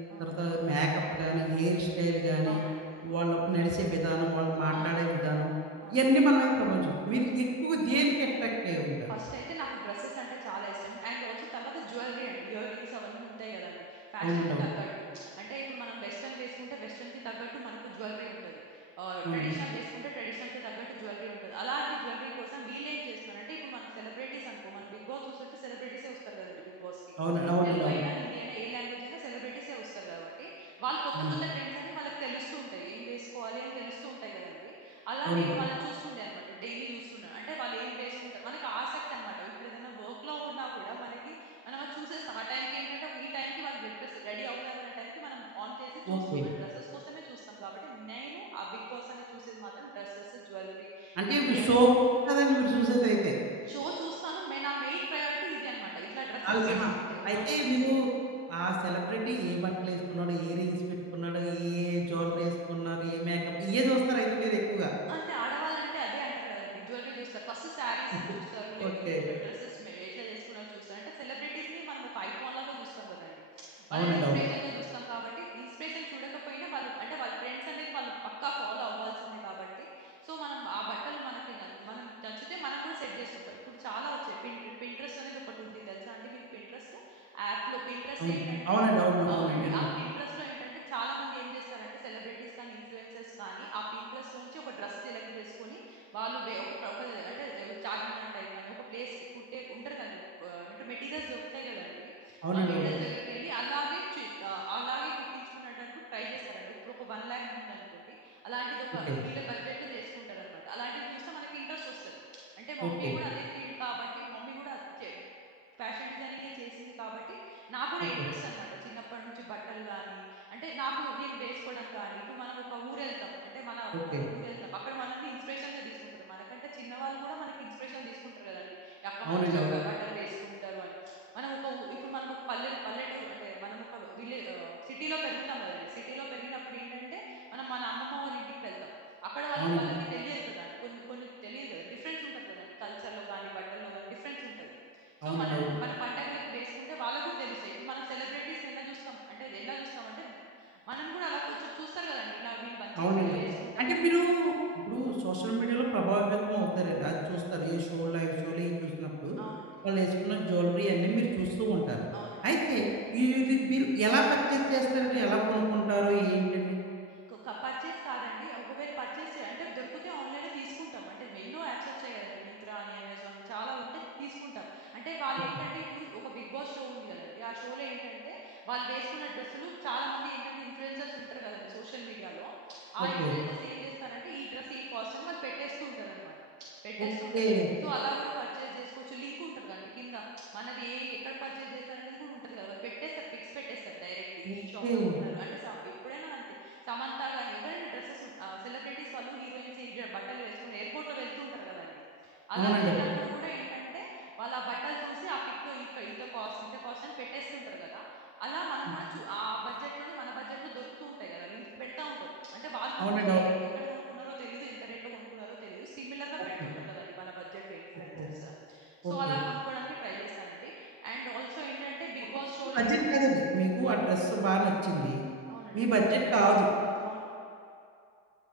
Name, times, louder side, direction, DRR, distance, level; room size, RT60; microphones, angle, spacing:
voice 1, 0.2-2.6 3.0-5.5 5.9-9.1 14.2-14.7 19.2-19.5 27.2-28.0 31.1-31.3 35.2-35.5 46.1-46.5 51.1-52.0 52.2-53.3 56.4-56.9 57.2-58.1 58.5-64.9 68.8-69.2 73.9-74.4 88.2-88.4 88.6-89.9 102.4-102.9 109.1-109.2 112.8-113.1 123.9-124.2 129.2-129.7 139.6-139.8 145.2-145.7 153.0-153.4 153.8-154.5 154.9-159.4 159.8-162.0 162.4-162.9 163.1-166.8 183.0-183.3 187.0-187.1 187.3-187.7 194.4-194.6 194.8-195.2 202.6-203.0 213.0-213.4 218.1-218.3 219.0-219.3 222.7-225.2 225.7-226.7, right 2 dB, 40° right, 0 dB, 1.2 m, -28 dB
voice 2, 2.4-2.9 4.7-5.0 5.8-6.0 9.1-27.0 27.6-51.7 53.6-57.6 65.1-78.1 78.4-88.8 89.3-112.2 112.6-115.2 115.8-138.9 139.2-154.1 159.4-159.8 162.1-162.4 167.3-173.9 174.2-186.3 186.8-187.3 187.8-190.2 190.5-201.9 202.2-213.4 213.7-222.9 225.5-225.8 227.0-227.2, right 3 dB, 55° right, 0 dB, 0.7 m, -39 dB
8.8 x 3.3 x 4.0 m, 2.5 s
supercardioid pair, 75°, 37 cm